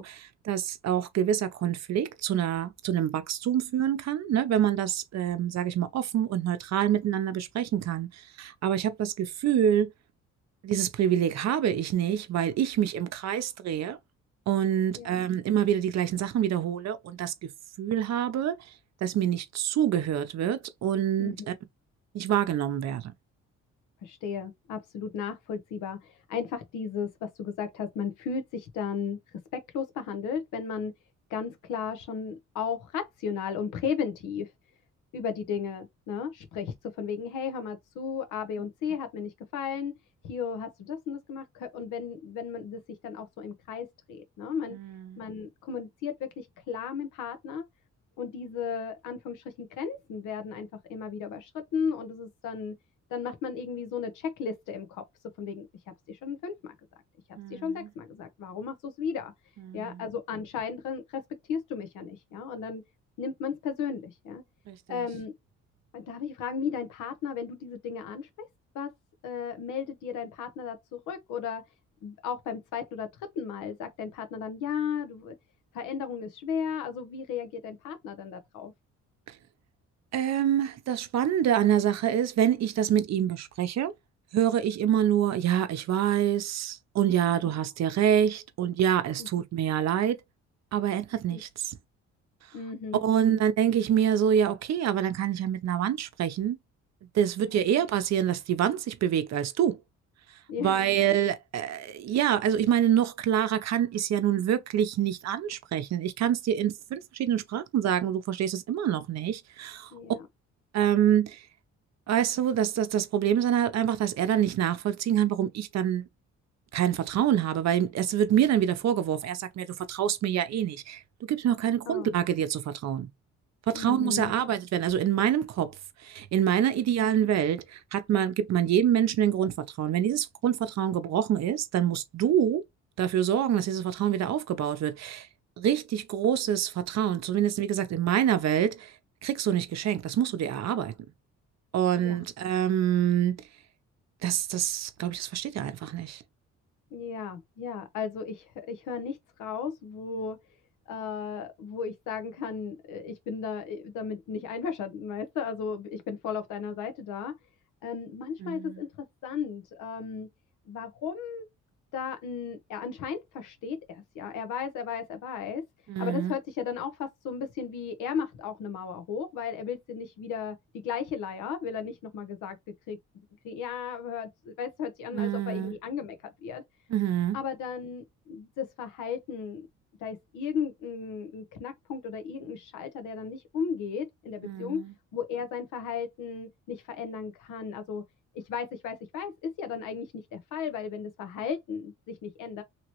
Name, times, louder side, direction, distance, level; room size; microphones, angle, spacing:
voice 1, 0.0-9.9 10.6-14.0 14.5-17.3 17.8-18.6 19.0-21.5 22.1-23.1 44.7-45.2 57.4-57.9 59.7-60.0 64.7-64.8 80.1-83.9 84.3-90.2 90.7-91.8 93.0-96.6 97.1-99.8 100.6-109.9 110.7-111.4 112.1-116.0 116.7-121.0 121.3-123.1 123.7-125.7 126.0-132.6 133.0-135.3 135.6-138.9 139.2-140.9 141.7-143.4 144.2-146.2 158.4-158.8 165.9-166.3 175.1-175.7 176.9-177.4 184.4-184.9, right 10 dB, 60° right, 0.6 m, -26 dB
voice 2, 21.2-21.5 24.0-29.2 29.5-30.9 31.3-34.5 35.1-40.0 40.2-44.8 45.2-47.6 48.2-52.7 53.1-55.0 55.4-55.7 56.1-56.7 57.5-59.3 59.7-61.2 61.5-62.8 63.2-64.4 64.9-65.3 65.9-68.5 68.7-68.9 69.2-71.6 72.0-73.1 73.3-75.3 75.7-78.7 89.2-89.3 91.3-91.4 92.5-93.0 93.3-93.4 97.4-97.6 100.5-100.8 109.9-110.3 121.9-122.1 123.7-124.3 142.0-142.2 146.9-150.4 150.9-157.4 157.8-160.3 160.7-161.5 161.9-165.6 166.0-170.6 170.8-172.6 172.9-173.0 173.4-176.6 177.3-179.7 180.0-184.8 185.1-188.0 188.3-192.6, left 6 dB, 85° left, 0.8 m, -35 dB
2.9 x 2.9 x 2.9 m
cardioid pair, 90°, 30 cm